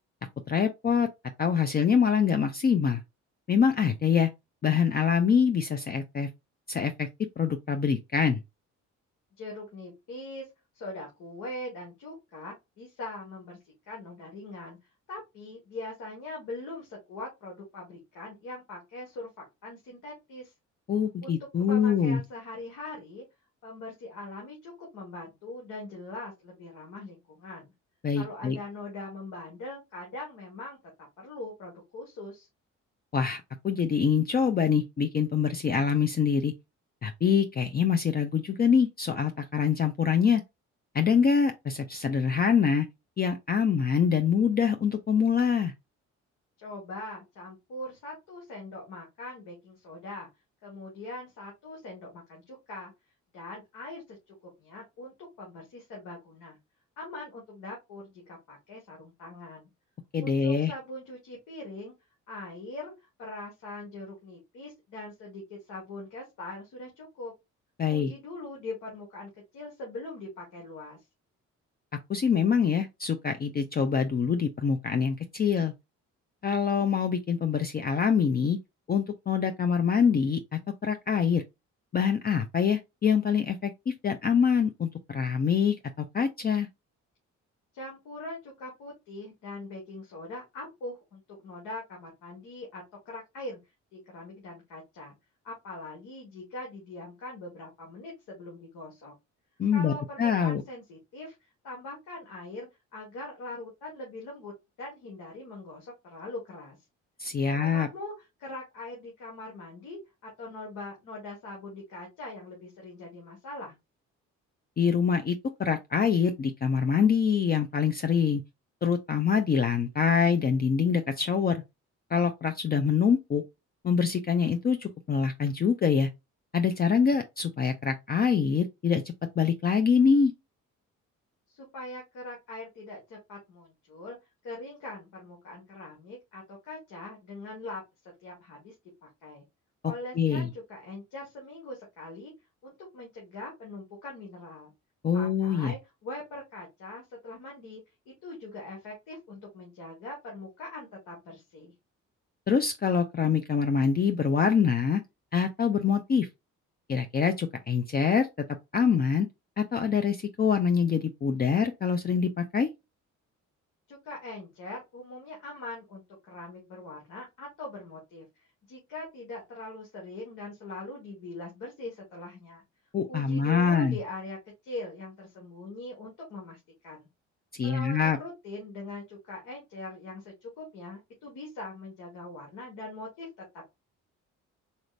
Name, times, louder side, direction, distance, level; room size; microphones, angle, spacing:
voice 1, 0.5-1.1 1.4-3.0 3.5-4.3 4.6-6.3 6.7-7.1 7.4-8.4 20.9-22.2 28.0-28.6 33.1-36.5 37.0-40.4 40.9-42.9 43.2-45.7 60.1-60.7 67.8-68.1 72.1-75.7 76.4-78.6 78.9-81.4 81.9-86.7 99.6-100.6 107.2-107.9 114.8-118.4 118.8-121.6 122.1-123.4 123.8-126.1 126.5-130.3 140.2-140.5 145.0-145.7 152.5-155.0 155.3-156.3 156.9-158.3 158.7-159.3 159.6-162.7 172.9-174.0 177.5-178.2, left 6 dB, 30° left, 0.5 m, -25 dB
voice 2, 9.4-10.5 10.7-13.6 13.9-14.8 15.1-20.5 21.2-21.4 21.7-23.2 23.6-27.7 28.2-30.8 31.2-32.5 46.6-50.3 50.6-52.9 53.3-56.6 57.0-59.7 60.2-61.9 62.3-67.3 67.9-71.0 87.7-93.6 93.9-95.1 95.4-99.1 99.7-101.4 101.6-106.8 107.4-108.1 108.4-113.8 131.5-134.2 134.4-137.8 138.2-138.7 139.0-139.4 139.8-142.3 142.6-144.7 145.1-147.8 148.1-151.7 163.9-168.3 168.7-172.6 173.1-174.4 174.6-177.1 177.6-183.5, left 2 dB, 85° left, 1.6 m, -42 dB
4.1 x 2.5 x 3.2 m
cardioid pair, 90°, 30 cm